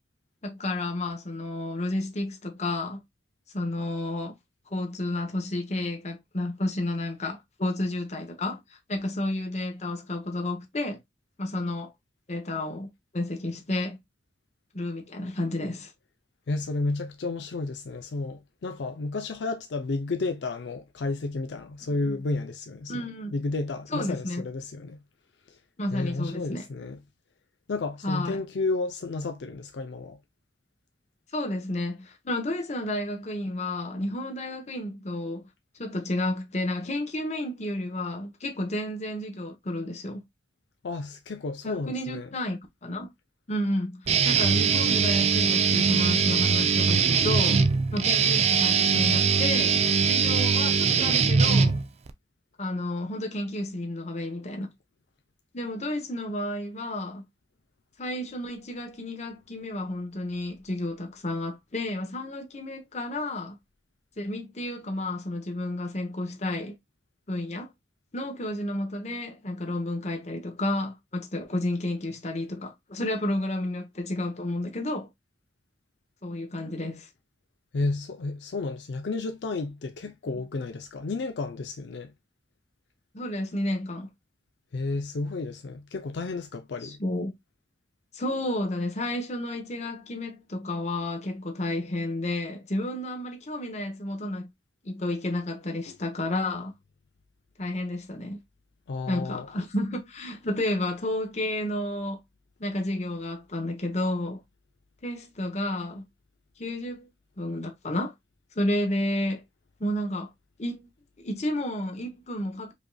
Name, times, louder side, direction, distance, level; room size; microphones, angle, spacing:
voice 1, 0.4-3.0 3.5-4.3 4.7-11.0 11.4-11.9 12.3-14.0 14.7-15.9 21.8-22.2 22.9-23.3 23.9-24.4 25.8-26.6 28.0-28.4 31.3-35.5 35.8-40.2 41.6-43.1 43.5-47.6 47.9-51.8 52.6-54.7 55.5-57.2 58.0-63.6 64.2-66.7 67.3-67.7 68.1-75.1 76.2-77.1 83.1-84.1 86.8-87.3 88.1-94.5 94.8-96.7 97.6-98.4 99.1-102.2 102.6-104.4 105.0-106.0 106.6-107.1 107.4-108.1 108.6-109.4 109.8-110.3 110.6-110.9 111.2-112.7, left 1 dB, 40° left, 0.9 m, -31 dB
voice 2, 16.5-23.0 23.3-25.0 25.9-27.0 27.7-30.2 40.8-42.3 77.7-82.1 84.7-87.0 95.9-96.0 98.9-99.5, left 3 dB, 70° left, 0.5 m, -32 dB
Guitar, 44.1-52.1, right 6 dB, 35° right, 0.3 m, -22 dB
5.1 x 2.6 x 2.2 m
head